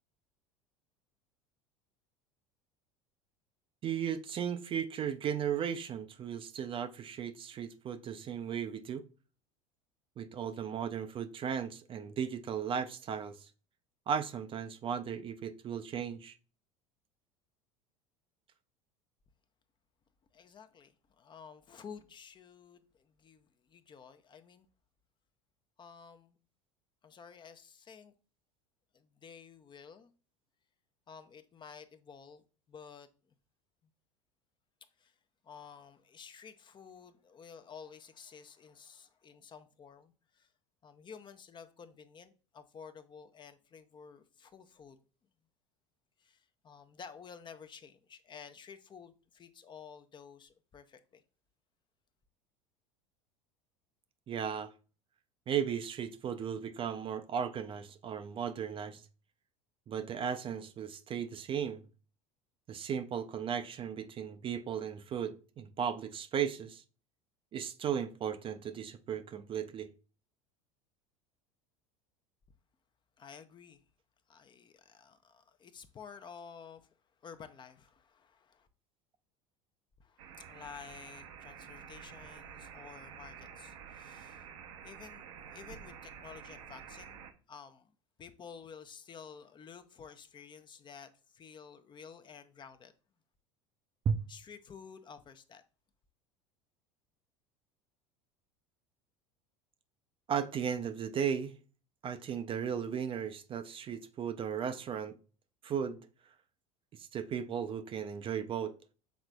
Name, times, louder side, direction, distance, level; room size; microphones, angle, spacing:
voice 1, 3.8-9.0 10.2-13.5 14.1-16.4 54.3-54.7 55.5-59.0 59.9-61.8 62.7-66.8 67.5-69.9 94.1-94.2 100.3-101.5 102.0-105.2 105.6-106.0 106.9-108.7, right 8 dB, 35° right, 0.4 m, -36 dB
voice 2, 20.3-24.7 25.8-26.4 27.0-28.1 28.9-30.1 31.1-33.1 35.0-35.1 35.4-40.5 40.8-45.0 46.2-51.2 73.2-73.8 74.3-76.9 77.2-78.7 80.0-84.5 84.8-87.9 88.2-92.9 94.3-95.6, left 6 dB, 30° left, 0.5 m, -52 dB
sound 1, 80.2-87.3, right 7 dB, 70° right, 0.7 m, -50 dB
6.1 x 3.9 x 2.2 m
hypercardioid pair, 80°, 16 cm